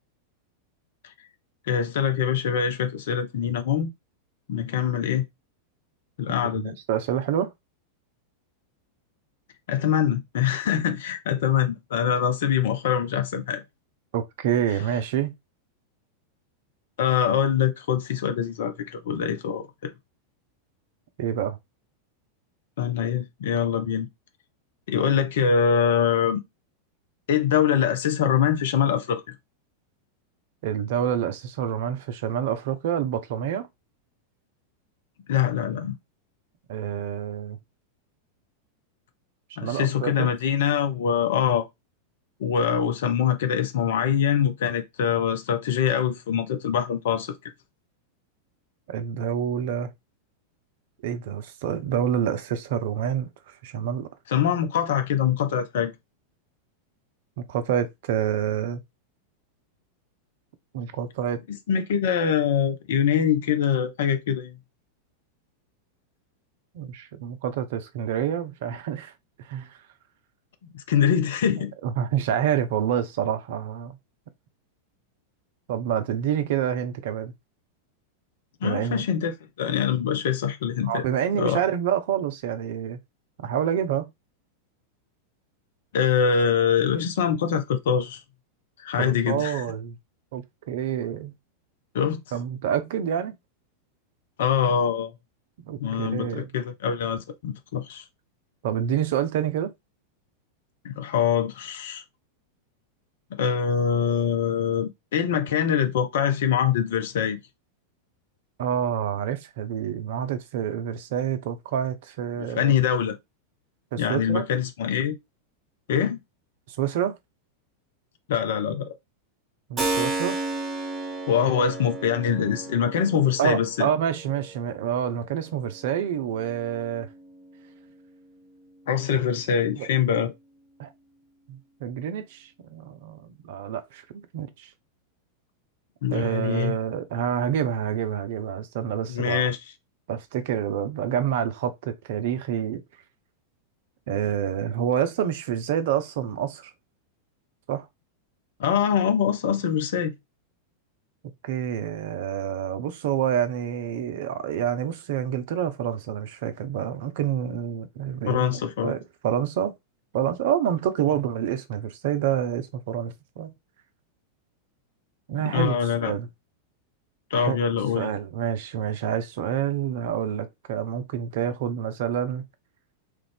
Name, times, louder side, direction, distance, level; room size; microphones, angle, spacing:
voice 1, 1.7-3.9 4.5-5.2 6.2-6.8 9.7-13.6 17.0-19.9 22.8-24.1 24.9-26.4 27.3-29.2 35.3-36.0 39.6-41.7 42.4-47.4 54.3-55.9 61.7-64.6 70.7-71.7 78.6-81.0 81.3-81.6 85.9-88.2 88.8-89.6 91.9-92.2 94.4-95.1 95.8-98.0 100.8-102.0 103.3-107.4 112.4-113.2 114.0-115.2 115.9-116.2 118.3-118.9 121.3-123.9 128.9-130.3 136.0-136.7 139.1-139.6 148.6-150.1 158.3-159.0 165.4-166.1 167.3-168.1, left 8 dB, 60° left, 0.5 m, -24 dB
voice 2, 6.5-7.5 14.1-15.3 21.2-21.6 30.6-33.7 36.7-37.6 39.6-40.3 48.9-49.9 51.0-54.1 57.4-58.8 60.7-61.4 66.7-69.1 69.4-69.8 71.8-73.9 75.7-77.3 78.6-79.0 80.8-83.0 83.4-84.1 89.0-90.0 90.3-91.3 92.3-93.3 95.6-96.5 98.6-99.7 108.6-112.7 113.9-114.4 116.7-117.1 119.7-120.4 123.4-127.1 129.8-129.9 130.8-130.9 131.5-134.7 136.1-139.5 140.1-142.8 144.1-146.7 147.7-147.9 151.4-159.7 160.1-163.5 165.3-166.3 167.3-167.6 167.9-172.4, right 9 dB, 55° right, 0.5 m, -27 dB
Keyboard (musical), 119.8-128.4, right 2 dB, 25° right, 1.1 m, -34 dB
3.2 x 2.5 x 3.2 m
figure-of-eight pair, 90°, 0 cm